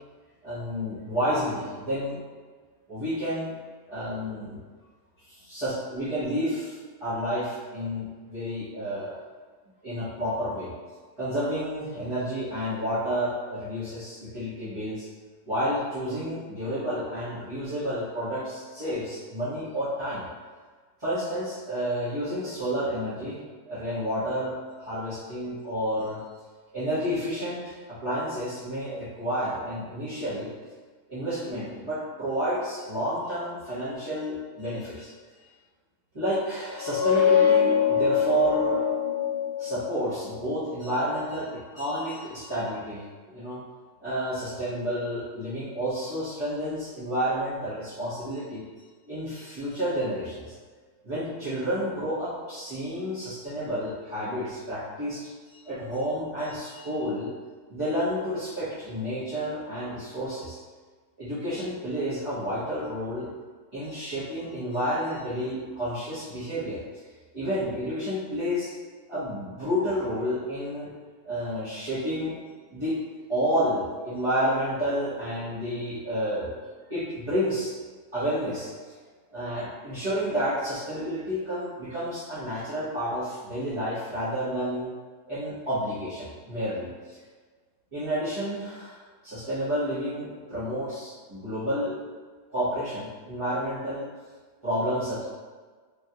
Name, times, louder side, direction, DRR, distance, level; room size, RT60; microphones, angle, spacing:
voice 1, 0.4-2.3 2.9-3.5 3.9-4.6 5.3-9.2 9.8-10.7 11.2-15.1 15.4-20.2 21.0-23.4 23.7-26.2 26.7-30.5 31.1-35.1 36.1-38.9 39.6-43.6 44.0-48.6 49.0-50.6 51.0-57.3 57.7-60.6 61.2-63.3 63.7-66.8 67.3-68.7 69.1-70.9 71.2-72.4 72.7-73.0 73.3-76.5 76.9-77.7 78.1-78.7 79.3-84.9 85.3-87.2 87.9-89.0 89.2-92.0 92.5-94.1 94.6-95.3, equal, 30° right, -15 dB, 0.6 m, -30 dB
sound 1, 36.7-40.2, left 8 dB, 70° left, 0.6 m, -23 dB
3.4 x 2.3 x 2.7 m, 1.5 s
omnidirectional pair, 1.7 m